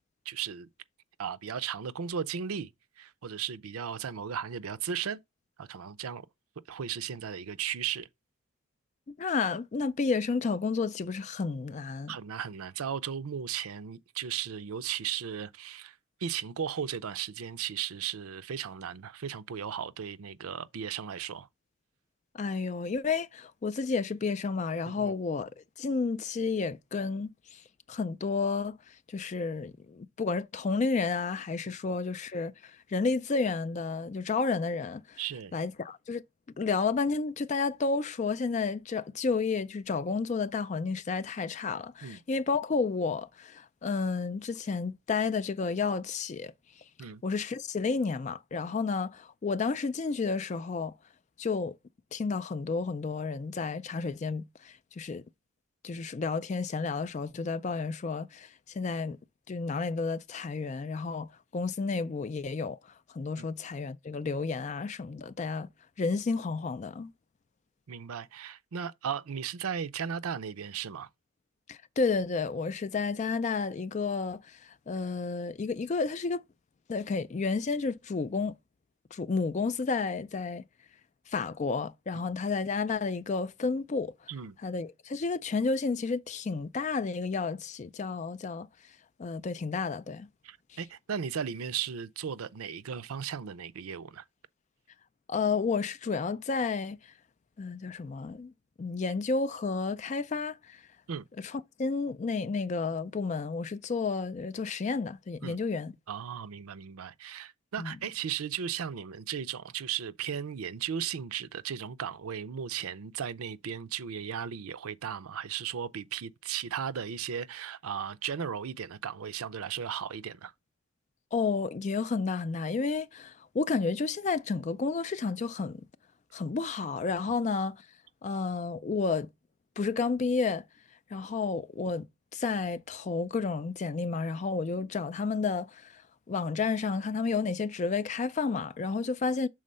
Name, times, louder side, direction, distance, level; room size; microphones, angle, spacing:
voice 1, 0.3-0.7 1.2-2.7 3.0-5.2 5.6-6.3 6.7-8.1 12.1-21.5 24.9-25.1 31.7-31.8 35.2-35.6 42.0-42.2 47.0-47.2 63.4-63.5 67.9-71.1 84.3-84.5 90.4-94.2 101.1-101.2 105.4-105.6 106.1-120.5, right 8 dB, 90° right, 0.5 m, -36 dB
voice 2, 9.2-12.1 22.3-27.6 27.9-35.2 35.5-36.2 36.6-46.5 47.2-50.9 51.4-51.8 52.1-55.2 55.8-59.2 59.5-65.7 66.0-67.1 71.7-76.4 76.9-78.5 79.1-80.6 81.3-84.1 84.6-88.7 89.2-90.3 90.7-90.8 95.3-97.1 97.6-98.5 98.8-100.8 101.4-105.9 107.8-107.9 121.3-125.9 126.3-127.9 128.2-129.3 129.8-130.6 131.1-136.0 136.3-139.5, left 4 dB, 35° left, 0.3 m, -31 dB
6.3 x 3.8 x 5.4 m
head